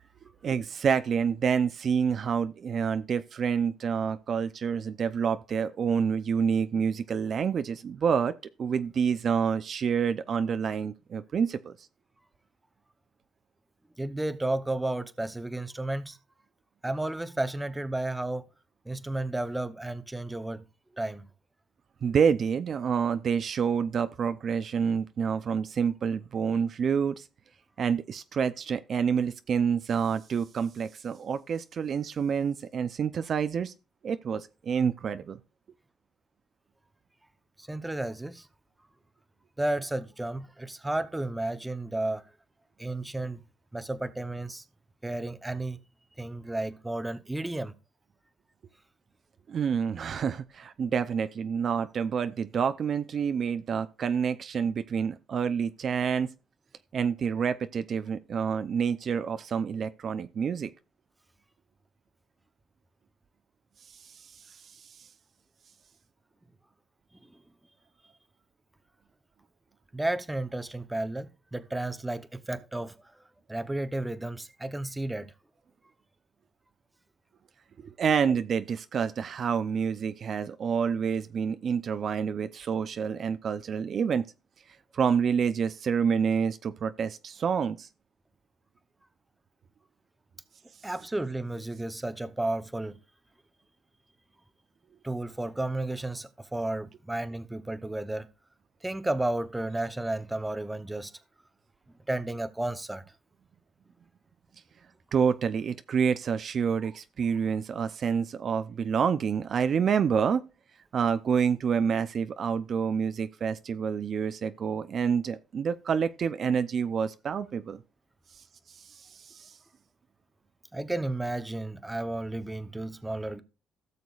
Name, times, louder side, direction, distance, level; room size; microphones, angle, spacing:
voice 1, 0.4-8.3 8.6-11.8 22.0-27.3 27.8-33.7 34.0-35.4 49.5-56.3 56.9-60.7 64.2-64.3 64.5-64.9 77.8-84.3 84.9-87.9 105.1-110.4 110.9-117.8 118.8-119.5, right 6 dB, 50° right, 0.5 m, -28 dB
voice 2, 14.0-16.2 16.8-18.5 18.9-20.6 20.9-21.3 37.6-38.5 39.6-42.2 42.8-43.4 43.7-44.6 45.0-45.8 46.2-47.7 69.9-72.9 73.5-75.3 90.8-93.0 95.0-98.3 98.8-101.1 102.1-103.0 120.7-123.4, right 2 dB, 10° right, 0.8 m, -32 dB
16.5 x 6.7 x 2.4 m
cardioid pair, 95°, 0 cm